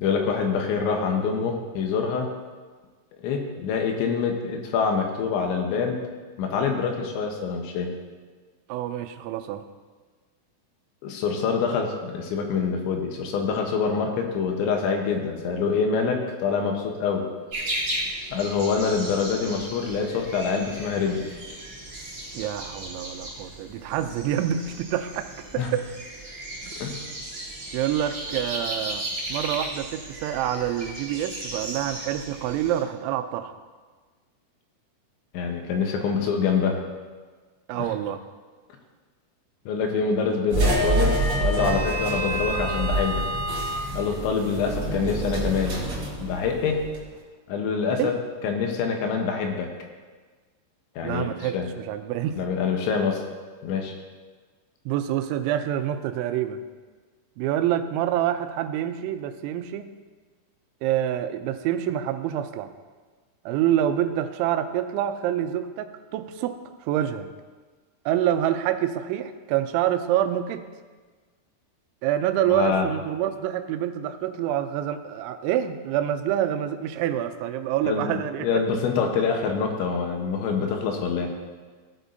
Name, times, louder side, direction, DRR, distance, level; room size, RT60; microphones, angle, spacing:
voice 1, 0.0-2.3 3.2-6.0 6.4-7.9 11.0-17.3 18.3-21.2 25.6-25.7 26.8-27.0 35.3-36.9 37.8-37.9 39.7-43.3 43.9-45.8 46.2-46.8 47.5-48.1 48.4-49.7 51.0-51.7 52.4-53.2 53.6-53.9 72.5-72.9 77.9-81.3, left 5 dB, 85° left, 3 dB, 3.3 m, -25 dB
voice 2, 8.7-9.6 22.3-25.8 26.6-26.8 27.7-29.0 29.3-33.6 37.7-38.2 47.9-48.1 51.0-52.4 54.9-56.6 57.4-59.9 60.8-62.7 63.5-66.6 66.8-67.3 68.1-70.7 72.0-78.6, right 11 dB, 85° right, 9 dB, 3.0 m, -27 dB
sound 1, 17.5-32.8, right 1 dB, 25° right, 3.0 m, -35 dB
sound 2, 40.5-47.0, right 1 dB, 65° right, 1.1 m, -26 dB
17.0 x 8.0 x 2.7 m, 1.4 s
omnidirectional pair, 5.3 m